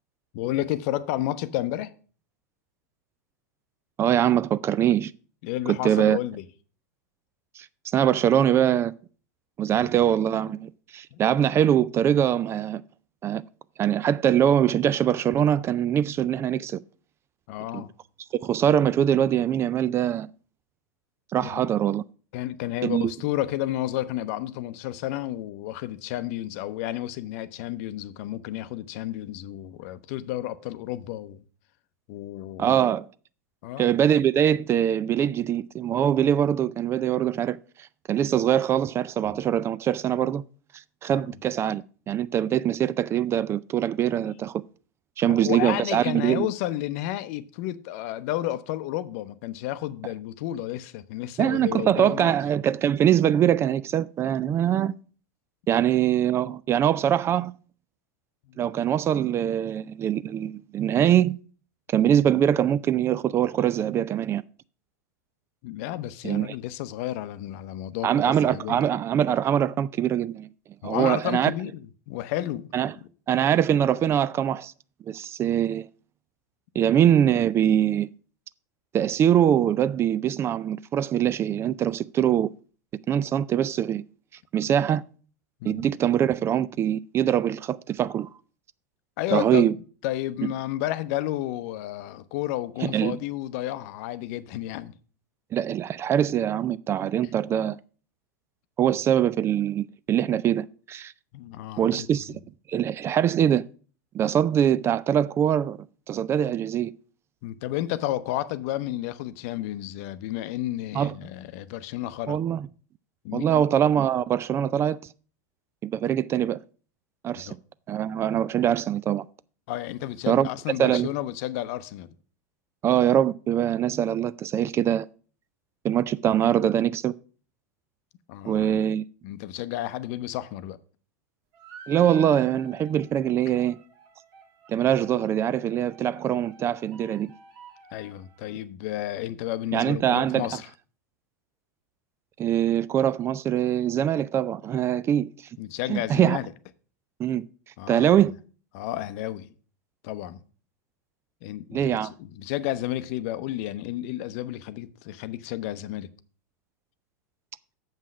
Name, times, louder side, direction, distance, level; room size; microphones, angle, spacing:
voice 1, 0.3-1.9 5.4-6.4 9.6-9.9 11.1-11.2 17.5-17.9 21.5-21.6 22.3-31.4 32.1-32.8 33.6-33.9 41.1-41.2 44.1-44.4 45.2-52.3 58.5-58.6 65.6-68.8 70.8-72.7 85.6-85.8 89.2-89.8 90.0-94.9 97.2-97.3 101.3-102.1 107.4-112.4 113.2-113.6 117.4-117.6 119.7-122.1 128.3-128.8 129.2-130.8 133.5-133.6 137.9-140.7 145.6-146.5 147.8-148.2 148.7-149.5 150.0-150.4 151.4-156.1, left 14 dB, 55° left, 0.6 m, -31 dB
voice 2, 4.0-5.1 5.8-6.2 7.6-9.0 9.6-12.8 13.2-13.4 13.8-16.8 17.7-17.8 18.3-20.3 21.3-22.0 22.8-23.1 32.6-33.1 33.8-40.4 40.7-44.6 45.2-46.5 51.4-54.9 55.7-57.5 58.6-61.4 61.9-64.4 66.2-66.5 68.0-70.5 70.8-71.5 72.7-72.9 73.3-74.7 75.1-75.9 76.8-78.1 78.9-82.5 83.1-84.0 84.5-85.0 85.6-88.3 89.3-89.7 92.8-93.2 95.5-97.8 98.8-101.1 101.8-102.4 102.7-103.6 104.1-105.8 106.1-106.9 110.9-111.1 112.3-112.7 113.3-115.0 115.8-116.6 117.2-117.6 117.9-119.3 120.3-120.5 120.8-121.1 122.8-125.1 125.8-127.1 128.5-129.0 131.9-133.8 134.7-137.3 139.7-140.5 142.4-145.3 145.9-146.4 147.2-147.5 147.9-148.3 151.7-152.1, right 10 dB, 25° right, 0.3 m, -23 dB
irish folk riff, 131.5-138.6, right 4 dB, 50° right, 1.5 m, -50 dB
7.3 x 5.6 x 6.0 m
hypercardioid pair, 95°, 10 cm